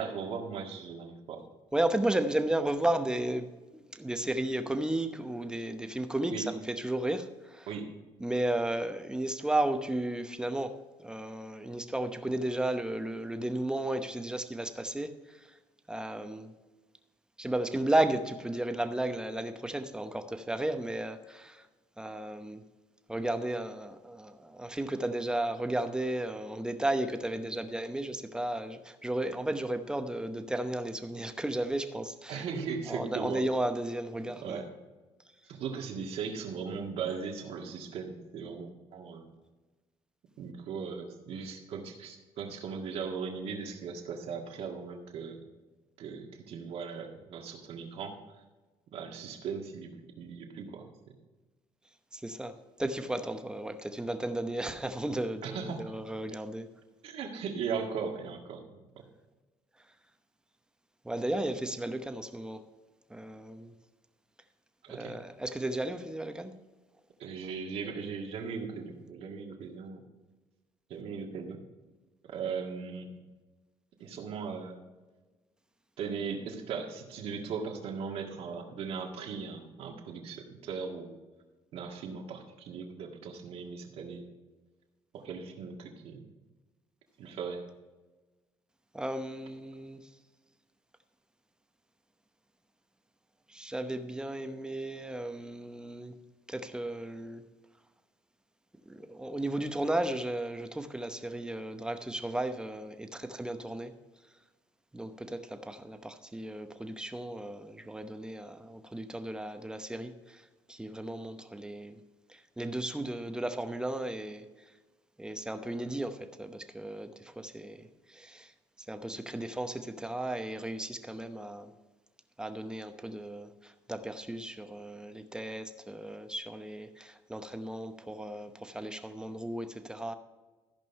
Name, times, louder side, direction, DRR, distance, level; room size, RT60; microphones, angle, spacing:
voice 1, 0.0-1.4 6.3-6.5 7.7-7.9 32.3-33.4 34.3-34.7 35.5-39.3 40.4-45.4 46.0-48.1 48.9-50.9 55.4-55.9 57.0-58.8 64.8-65.1 67.2-70.0 70.9-71.6 72.2-73.2 74.0-74.8 76.0-81.2 81.7-84.3 85.1-86.3 87.2-87.6, right 5 dB, 70° right, 2 dB, 1.8 m, -38 dB
voice 2, 1.7-7.7 8.2-15.6 15.9-16.5 17.4-21.6 22.0-22.6 23.1-32.4 32.9-34.6 52.1-56.7 61.0-62.6 63.1-63.7 64.9-66.5 88.9-90.0 93.5-96.1 96.5-97.4 98.9-103.9 104.9-110.4 110.7-112.0 112.3-114.5 115.2-118.5 118.9-121.7 122.4-130.1, right 1 dB, 10° right, 8 dB, 0.9 m, -34 dB
14.0 x 5.4 x 5.4 m, 1.2 s
cardioid pair, 110°, 10 cm